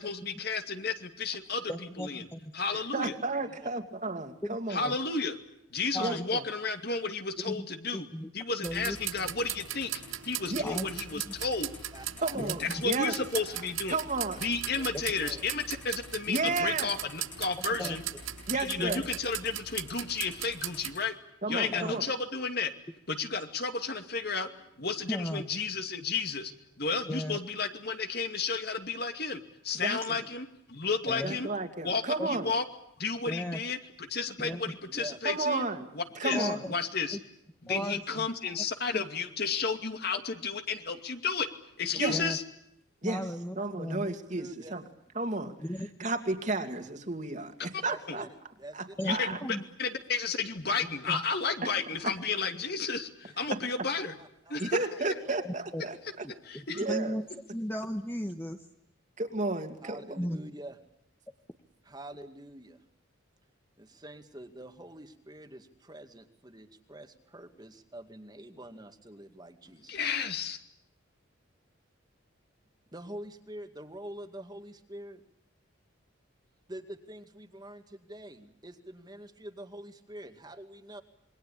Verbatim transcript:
supposed to be casting nets and fishing other people in. Hallelujah. Come on, come on. Hallelujah. Jesus was walking around doing what he was told to do. He wasn't asking God, what do you think? He was doing what he was told. Come on. That's what yeah. we're supposed to be doing. Come on. Be imitators. Imitators doesn't mean yeah. to break off a knockoff version. Yes, you know, yes. you can tell the difference between Gucci and fake Gucci, right? Come you ain't got on. no trouble doing that. But you got a trouble trying to figure out what's the difference between Jesus and Jesus. Well, yeah. you're supposed to be like the one that came to show you how to be like him. Sound like him, look like him, like him. walk how he walked, do what yeah. he did, participate yeah. what he participates in. Watch Come this, on. watch this. Then he comes inside of you to show you how to do it and helps you do it. Excuses? Yes. yes. Come on, no excuses. Huh? Come on. Copycatters is who we are. You can, but in the days, say you biting. I, I like biting. If I'm being like Jesus, I'm gonna be a biter. Don't Jesus. Come on. Come Hallelujah. On. Hallelujah. The saints, the, the Holy Spirit is present for the express purpose of enabling us to live like Jesus. Yes. The Holy Spirit, the role of the Holy Spirit. The, the things we've learned today is the ministry of the Holy Spirit. How do we know?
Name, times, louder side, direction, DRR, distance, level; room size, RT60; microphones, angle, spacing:
voice 1, 0.0-1.7 2.0-2.3 2.5-3.1 4.7-5.4 5.7-8.1 8.3-9.9 10.2-11.7 12.6-14.0 14.4-18.0 18.5-21.1 21.5-22.7 23.1-24.5 24.8-26.5 26.8-31.5 31.8-32.6 33.0-35.7 35.9-37.2 37.6-41.5 41.8-42.4 48.1-48.2 49.0-49.4 49.8-54.1 54.5-54.9 56.4-56.8 69.9-70.6, left 4 dB, 50° left, 7 dB, 2.4 m, -32 dB
voice 2, 1.7-2.5 4.4-4.6 4.8-5.0 5.9-6.2 7.4-7.6 7.9-8.3 8.6-9.3 10.6-11.3 12.3-12.5 17.8-18.0 18.8-19.0 21.7-21.9 25.1-25.4 27.1-27.4 31.1-31.4 32.2-32.4 33.3-33.6 34.4-34.6 36.3-36.7 37.1-37.2 37.7-38.3 38.9-39.0 42.1-42.4 43.0-44.1 45.6-46.0 49.0-49.6 51.1-51.2 55.4-55.8 56.2-58.7 60.2-60.4, equal, 10° left, 4 dB, 1.3 m, -36 dB
voice 3, 2.7-4.9 6.0-6.4 10.5-10.6 12.2-13.4 13.9-14.4 16.3-16.9 18.5-19.1 21.4-22.1 29.8-30.2 31.2-32.5 35.2-35.9 36.2-36.6 42.0-42.2 43.0-43.2 43.6-44.5 44.7-44.8 45.2-45.5 46.0-48.3 48.7-49.4 53.5-53.6 54.6-56.0 56.7-57.1 59.2-60.2, right 2 dB, 40° right, 6 dB, 2.5 m, -32 dB
sound 1, 8.6-20.9, right 10 dB, 90° right, 6.7 m, -38 dB
voice 4, 11.9-12.4 13.0-13.1 13.5-13.7 14.7-14.9 15.2-15.5 17.7-18.0 34.9-35.2 41.9-42.2 44.4-44.8 47.8-49.1 53.2-55.0 59.8-60.8 61.8-62.8 63.8-70.1 72.9-75.2 76.7-81.0, right 1 dB, 20° right, 7 dB, 2.1 m, -46 dB
27.0 x 23.5 x 8.6 m, 0.77 s
head